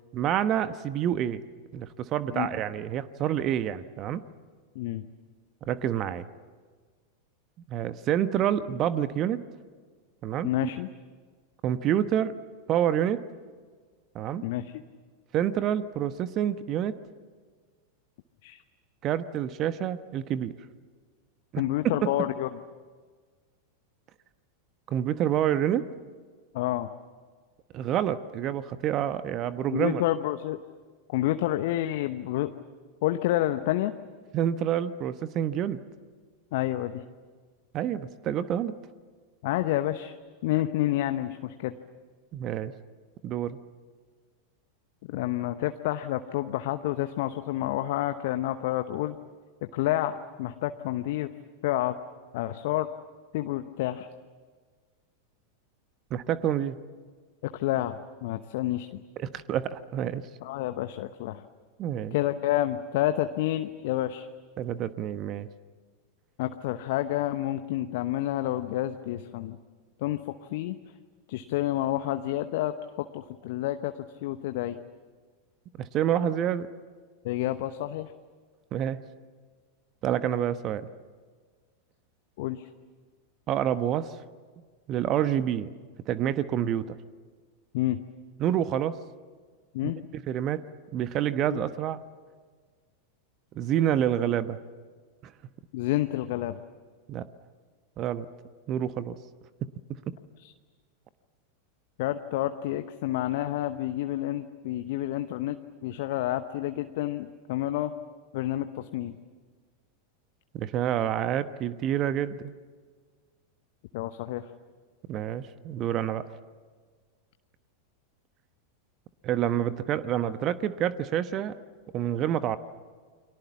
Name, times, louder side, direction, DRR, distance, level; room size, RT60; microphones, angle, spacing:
voice 1, 0.1-1.4 1.7-4.2 5.6-6.2 7.7-9.4 10.2-10.7 11.6-12.3 12.7-13.2 14.1-14.5 15.3-17.0 19.0-20.5 21.5-21.6 22.0-22.1 24.9-25.8 27.7-30.0 34.3-35.8 37.7-38.7 42.3-42.7 43.2-43.6 56.1-56.8 59.2-60.3 61.8-62.2 64.6-65.5 75.8-76.7 78.7-79.0 80.0-80.9 83.5-84.2 84.9-85.7 86.1-87.0 88.4-89.0 89.8-90.6 90.9-92.0 93.5-94.6 95.2-95.3 97.1-97.2 98.0-98.3 98.7-99.2 100.1-100.2 110.5-112.5 115.1-116.2 119.2-121.6 121.9-122.6, right 10 dB, 35° right, 13 dB, 1.1 m, -28 dB
voice 2, 10.4-10.9 14.4-14.8 18.4-18.6 21.6-22.5 26.5-26.9 29.7-30.6 31.1-32.5 33.0-34.0 36.5-37.0 39.4-40.2 40.4-41.7 45.1-49.1 49.7-51.3 51.6-52.0 52.3-52.9 53.3-54.1 57.4-59.0 60.4-61.4 62.1-64.3 66.4-69.6 70.0-70.2 70.5-70.8 71.3-73.9 74.2-74.8 77.2-78.1 82.4-82.6 87.7-88.0 89.7-90.0 91.5-91.6 95.7-96.6 100.4-100.5 102.0-107.9 108.3-109.2 113.9-114.4, left 14 dB, 55° left, 9 dB, 1.0 m, -29 dB
29.5 x 24.0 x 7.3 m, 1.5 s
figure-of-eight pair, 90°, 0 cm